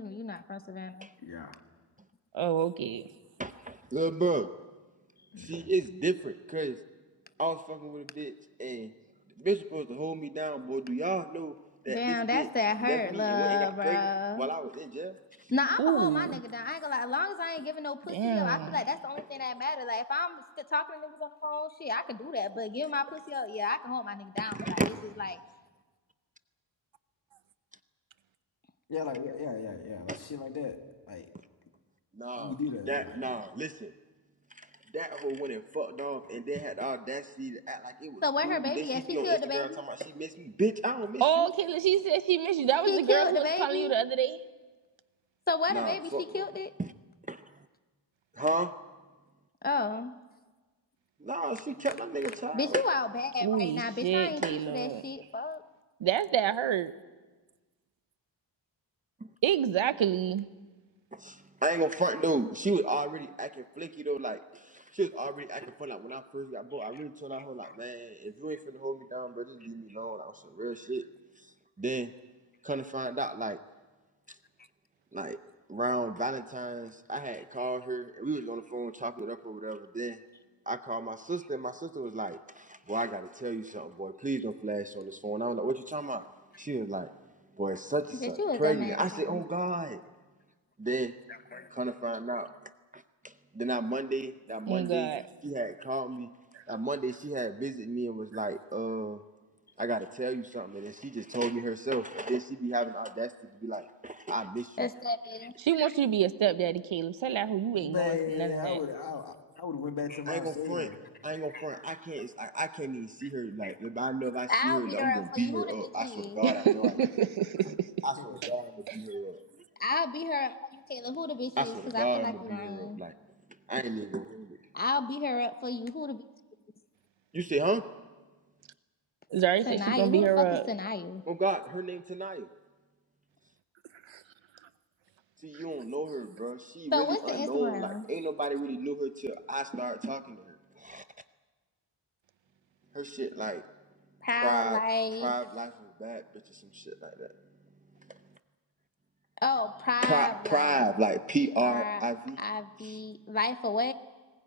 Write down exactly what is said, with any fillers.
You're not from Savannah. Yeah. Oh, okay. Little bro, see, it's different, cause I was fucking with a bitch, and the bitch was supposed to hold me down, boy. Do y'all know that? Damn, that's bitch, that hurt, love, bro. While I was in jail. Nah, I'm gonna hold my nigga down. I ain't gonna lie. As long as I ain't giving no pussy up, I feel like that's the only thing that matters. Like, if I'm still talking to niggas on the phone, shit, I can do that. But giving my pussy up, yeah, I can hold my nigga down. But like, this is like. Yeah, like, yeah, yeah, yeah, yeah. Like, shit like that. Like, no, do that. that no, listen. That hoe went and fucked off, and they had the audacity to act like it was. So where her baby at? She killed the baby. Talking about she missed me, bitch. I don't miss oh, you. Oh, Kayla, she said she missed you. That was she the girl who was calling you the other day. So where nah, the baby? She killed it. Huh? Oh. Nah, she kept my nigga child. Bitch, you out bad right Ooh, now, bitch. Shit, I ain't teach that shit. Fuck. That's that hurt. Exactly. I ain't gonna front though. She was already acting flicky though. Like she was already acting funny. Like when I first got booked, I really told her like, man, if you ain't finna hold me down, bro, just leave me alone. I was some real shit. Then come to find out, like, like around Valentine's, I had called her and we was on the phone chopping it up or whatever. Then I called my sister, and my sister was like, boy, I gotta tell you something, boy. Please don't flash on this phone. I was like, what you talking about? She was like, boy, it's such and such pregnant. I said, oh God. Then come to find out. Then that Monday, that Monday, oh she had called me. That Monday she had visited me and was like, uh, I gotta tell you something. And then she just told me herself. And then she be having the audacity to be like, I miss you. A stepdaddy. She wants you to be a stepdaddy, Caleb. Tell her who you ain't Man, going for nothing. I would I, I would have went back to my I ain't gonna front. I ain't gonna front. I can't I, I can't even see her. Like, if I know if I see I'll her, like, I'm gonna beat her up. I swear to God, I know I can. I swear to God, I'm gonna beat her up. I'll beat her up for you, Taylor. Who the bitch is? Because I feel like you're lying. Like, I ain't even gonna do it. I'll beat her up for you. Who the bitch is? You say, huh? Zari said she's gonna beat her up. Tanaya? Oh God, her name Tanaya. See, you don't know her, bro. She so really unknown. Like, ain't nobody really knew her till I started talking to her. Her shit like Pride Life, Pride Life of Bad Bitch or some shit like that. Oh, Pride. Pride, like P R I V. I V. Life away.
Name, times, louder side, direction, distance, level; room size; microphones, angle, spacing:
voice 1, 0.0-1.1 11.9-14.5 15.5-20.4 20.7-24.8 25.2-25.4 38.2-39.8 42.9-43.9 45.5-46.7 49.6-50.1 52.5-55.6 67.6-67.7 88.2-89.0 89.3-89.4 91.5-91.7 104.8-105.5 110.1-110.2 111.5-111.7 113.6-113.7 114.5-116.4 119.8-123.0 124.7-126.2 129.7-131.2 136.9-138.0 144.2-145.3 149.4-150.8 151.6-152.0 152.4-153.9, left 3 dB, 20° left, 0.8 m, -31 dB
voice 2, 1.2-1.6 5.3-5.7 28.9-30.8 31.1-31.3 32.4-33.2 107.7-111.0 118.2-118.4, left 6 dB, 55° left, 1.9 m, -35 dB
voice 3, 2.3-3.1 15.8-16.4 18.1-18.8 41.2-44.4 53.4-55.0 56.0-56.9 59.4-60.5 94.7-95.2 96.5-96.6 105.6-108.8 116.4-118.0 118.9-119.0 129.3-130.6 134.1-134.2 135.5-135.6, right 10 dB, 80° right, 0.9 m, -27 dB
voice 4, 3.4-4.5 5.4-6.8 7.4-8.3 8.6-8.9 9.4-11.6 11.8-12.5 12.8-14.1 14.4-15.5 19.2-19.3 24.4-24.9 30.1-30.2 32.1-32.6 32.9-33.9 34.5-41.5 45.7-46.5 46.8-46.9 47.3-47.7 48.3-48.8 51.2-52.8 54.4-54.6 61.1-71.1 71.4-71.5 71.8-72.1 72.6-73.6 75.1-75.4 75.7-80.2 80.7-86.3 86.6-87.1 87.6-90.0 90.8-91.2 91.7-95.1 95.4-96.3 96.7-99.2 99.8-104.9 110.3-110.9 111.2-116.9 118.0-119.4 121.6-123.1 123.7-124.6 127.3-127.9 131.3-132.5 135.4-141.0 142.9-143.6 144.4-144.8 145.2-147.3 148.1-148.2 150.0-152.4 152.8-153.0, right 2 dB, 20° right, 0.6 m, -33 dB
20.0 x 20.0 x 9.2 m
wide cardioid pair, 115°, 45 cm